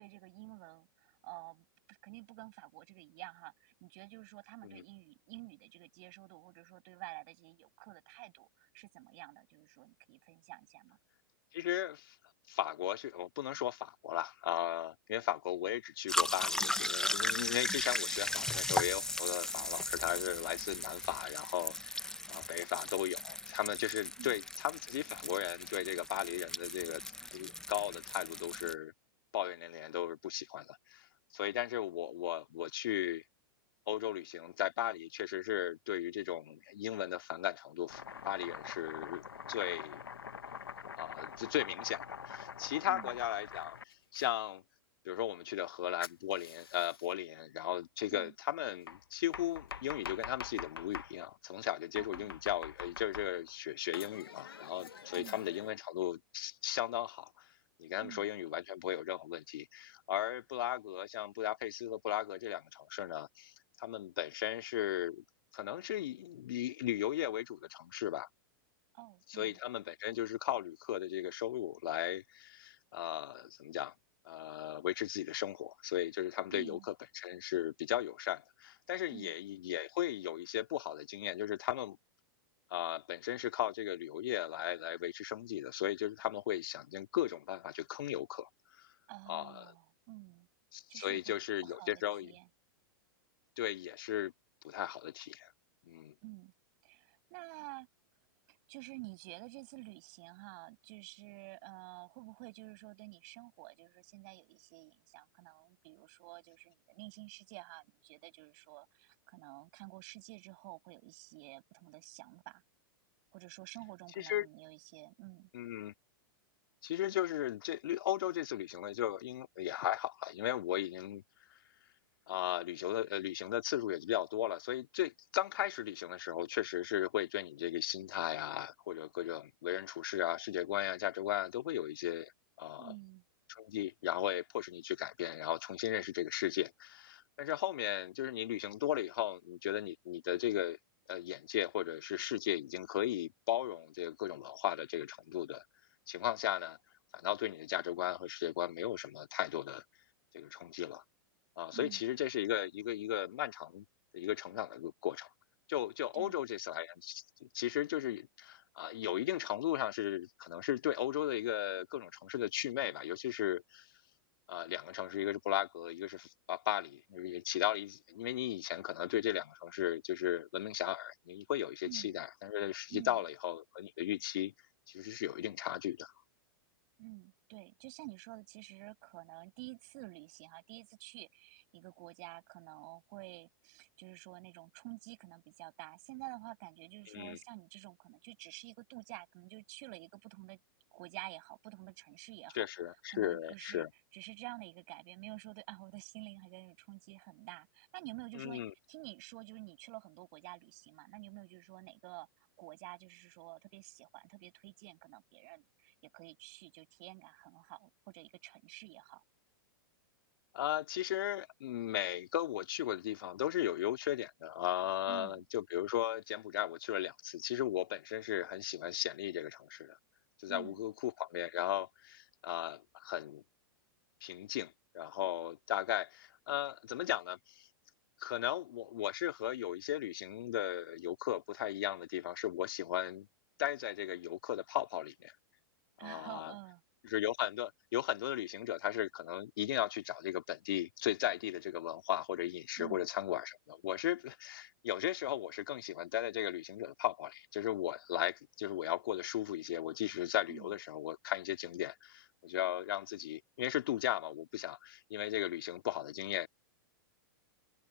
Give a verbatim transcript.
对这个英文，呃，肯定不跟法国这个一样哈。你觉得就是说他们对英语英语的这个接收度，或者说对外来的这些游客的态度是怎么样的？就是说你可以分享一下吗？其实法国是我不能说法国了啊、因为法国我也只去过巴黎，因为因为之前我学法文的时候也有很多的法文老师，他是来自南法，然后啊北法都有，他们就是对他们自己法国人对这个巴黎人的这个嗯高傲的态度都是抱怨连连，都是不喜欢的。所以，但是我我我去欧洲旅行，在巴黎确实是对于这种英文的反感程度，巴黎人是最啊、最最明显的。其他国嗯家来讲，像比如说我们去的荷兰、柏林，呃，柏林，然后这个嗯他们几乎英语就跟他们自己的母语一样，从小就接受英语教育，呃，就是学学英语嘛，然后所以他们的英文程度相当好，你跟他们说嗯英语完全不会有任何问题。而布拉格，像布达佩斯和布拉格这两个城市呢，他们本身是可能是以以旅游业为主的城市吧，哦嗯所以他们本身就是靠旅客的这个收入来，呃，怎么讲，呃，维持自己的生活，所以就是他们对游嗯客本身是比较友善的，但是嗯也也会有一些不好的经验，就是他们啊、本身是靠这个旅游业来来维持生计的，所以就是他们会想尽各种办法去坑游客啊、哦嗯，这是一个所以就是有不好些时候的体验。对也是不太好的体验，嗯。嗯，那就是你觉得这次旅行哈，就是呃，会不会就是说对你生活，就是说现在有一些影响？可能比如说就是你的内心世界哈，你觉得就是说可能看过世界之后会有一些不同的想法，或者说生活中可其实能你有一些嗯嗯，其实就是这旅欧洲这次旅行呢，就应也还好了，因为我已经啊、旅游的呃旅行的次数也是比较多了，所以最刚开始旅行的时候，确实是会对你这个心态啊，或者各种为人处事啊、世界观呀、价值观啊，都会有一些啊、嗯冲击，然后会迫使你去改变，然后重新认识这个世界。但是后面就是你旅行多了以后，你觉得你你的这个呃眼界或者是世界已经可以包容这个各种文化的这个程度的情况下呢，反倒对你的价值观和世界观没有什么太多的这个冲击了啊。所以其嗯，实这是一个一个一个漫长的一个成长的一个过程。就就欧对，洲这次来言，其其实就是啊、有一定程度上是可能是对欧洲的一个各种城市的祛魅吧，尤其是啊、两个城市，一个是布拉格，一个是巴巴黎，就是也起到了一，因为你以前可能对这两个城市就是闻名遐迩，你会有一些期嗯待，但是实际到嗯。了以后和你的预期其实是有一定差距的。嗯，对，就像你说的，其实可能第一次旅行哈，第一次去一个国家，可能会就是说那种冲击可能比较大。现在的话，感觉就是说嗯，像你这种可能就只是一个度假，可能就去了一个不同的国家也好，不同的城市也好，确实可能是就是是，只是这样的一个改变，没有说对啊，我的心灵好像有冲击很大。那你有没有就是说嗯。听你说就是你去了很多国家旅行嘛？那你有没有就是说哪个国家就是说特别喜欢、特别推荐，可能别人也可以去，就体验感很好，或者一个城市也好。啊，其实每个我去过的地方都是有优缺点的啊，嗯就比如说柬埔寨，我去了两次。其实我本身是很喜欢暹粒这个城市的，就在吴嗯哥窟旁边，然后啊、很平静，然后大概呃怎么讲呢？可能我我是和有一些旅行的游客不太一样的地方，是我喜欢待在这个游客的泡泡里面。啊、嗯就是有很多有很多的旅行者，他是可能一定要去找这个本地最在地的这个文化或者饮食或者嗯餐馆什么的。我是有些时候我是更喜欢待在这个旅行者的泡泡里，就是我来就是我要过得舒服一些。我即使是在旅游的嗯时候，我看一些景点，我就要让自己，因为是度假嘛，我不想因为这个旅行不好的经验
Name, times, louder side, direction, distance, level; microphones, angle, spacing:
voice 1, 0.0-11.0 24.2-24.4 42.8-43.1 48.1-48.3 51.9-52.4 55.1-55.4 58.0-58.3 68.9-69.6 76.5-76.9 79.1-79.3 89.1-90.5 90.9-91.3 91.6-92.4 96.2-96.5 96.8-97.9 98.5-112.6 113.3-115.5 132.8-133.2 151.7-152.0 156.1-156.3 171.8-172.1 172.9-173.2 177.0-190.6 190.9-192.7 193.1-193.8 194.1-198.6 198.9-202.3 202.6-209.2 215.1-215.4 220.5-220.8 236.0-236.8 242.8-243.1 250.5-250.7, right 28 dB, 50° right, 7.9 m, -50 dB
voice 2, 11.5-12.2 12.5-27.0 27.3-28.9 29.3-31.1 31.3-33.2 33.9-40.0 41.0-44.6 45.0-57.5 57.8-63.5 63.8-65.2 65.5-68.3 69.3-73.9 74.2-82.0 82.7-88.5 89.3-89.7 90.7-92.3 93.6-94.3 94.6-95.5 95.9-96.1 114.2-114.5 115.5-115.9 116.8-121.2 121.5-121.6 122.3-132.3 132.6-132.9 133.5-140.8 141.1-145.6 146.1-146.8 147.1-149.8 150.3-151.0 151.6-153.8 154.1-155.3 155.7-163.9 164.5-174.5 174.9-176.1 187.1-187.4 192.5-193.9 198.3-198.7 210.5-220.0 220.4-223.4 224.2-227.7 228.2-233.3 233.6-235.3 236.0-236.5 237.0-256.5, left 12 dB, 70° left, 2.6 m, -36 dB
sound 1, 16.1-28.7, left 2 dB, 5° left, 0.8 m, -37 dB
Domestic sounds home sounds, 37.9-44.3 46.0-47.1 48.9-51.1 52.0-53.5 53.9-55.7, left 7 dB, 90° left, 1.2 m, -46 dB
hypercardioid pair, 115°, 12 cm